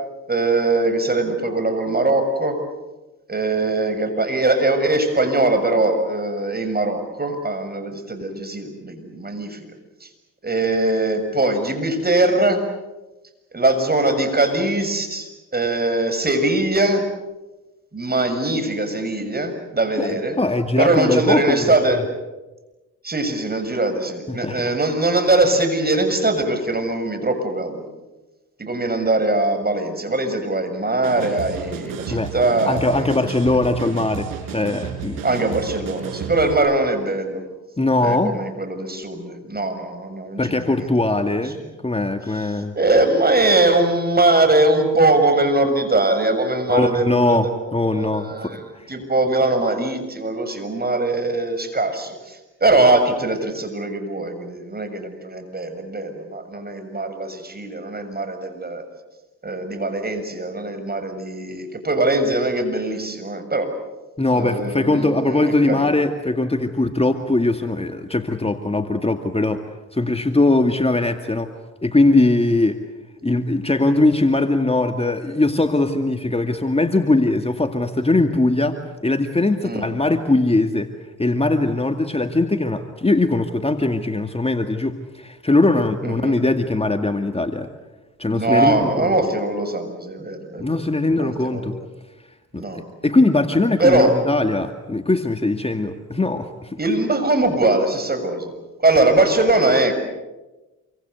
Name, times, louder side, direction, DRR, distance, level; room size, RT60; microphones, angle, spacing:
voice 1, 0.3-2.6 3.3-9.7 10.0-10.1 10.4-12.6 13.5-17.1 17.9-20.4 20.8-22.0 23.0-27.8 28.6-33.1 33.5-33.6 35.2-37.4 38.0-40.9 42.3-42.5 42.8-47.5 47.9-48.6 48.9-58.8 59.4-63.7 64.3-65.9 79.6-79.9 86.0-86.4 88.3-90.8 91.2-91.7 92.5-92.8 93.8-94.2 96.8-98.5 98.8-99.9, right 2 dB, 30° right, 8 dB, 6.9 m, -21 dB
voice 2, 20.0-22.0 24.3-24.7 32.1-32.3 32.7-35.2 37.8-38.4 40.4-42.7 46.7-48.9 64.2-69.7 69.9-71.5 71.8-72.8 73.2-80.9 81.2-87.7 88.2-89.1 90.6-91.8 92.5-96.8, left 2 dB, 20° left, 7 dB, 2.1 m, -20 dB
sound 1, 31.0-36.6, right 8 dB, 90° right, 4.6 m, -32 dB
27.5 x 25.0 x 8.2 m, 1.1 s
supercardioid pair, 60°, 33 cm